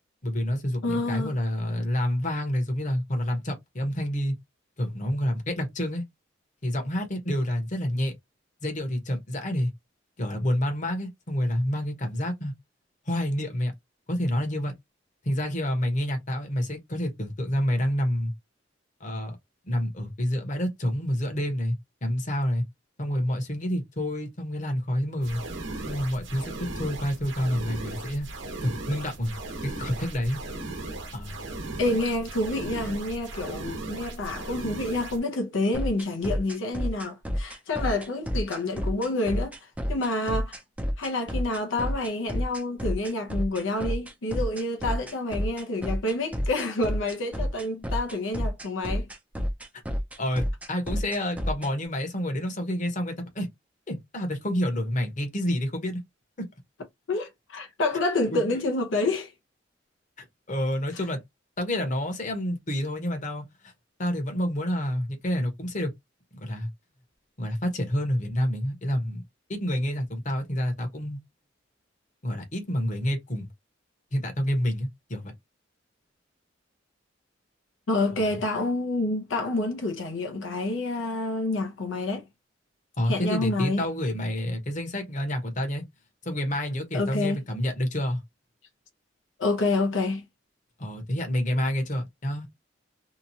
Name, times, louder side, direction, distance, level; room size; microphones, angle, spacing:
voice 1, 0.2-4.3 4.8-6.0 6.6-8.1 8.6-9.7 10.2-12.5 13.1-13.7 14.1-14.7 15.2-18.3 19.0-19.4 19.7-22.6 23.0-25.4 25.9-28.3 28.6-29.4 29.6-30.4 31.1-31.4 50.2-53.5 53.9-56.0 58.3-58.4 60.2-61.2 61.6-63.7 64.0-65.9 66.3-66.7 67.4-69.2 69.5-71.2 72.2-73.5 74.1-75.3 83.0-85.8 86.2-88.2 90.8-92.5, equal, 40° left, 1.0 m, -28 dB
voice 2, 0.8-1.4 31.8-40.6 41.0-49.1 57.1-59.3 77.9-82.2 83.1-83.8 86.9-87.4 89.4-90.2, left 2 dB, 85° left, 0.6 m, -28 dB
sound 1, 25.2-35.2, right 2 dB, 75° right, 0.9 m, -37 dB
sound 2, 35.7-51.7, equal, 10° right, 0.5 m, -29 dB
2.8 x 2.3 x 2.7 m
head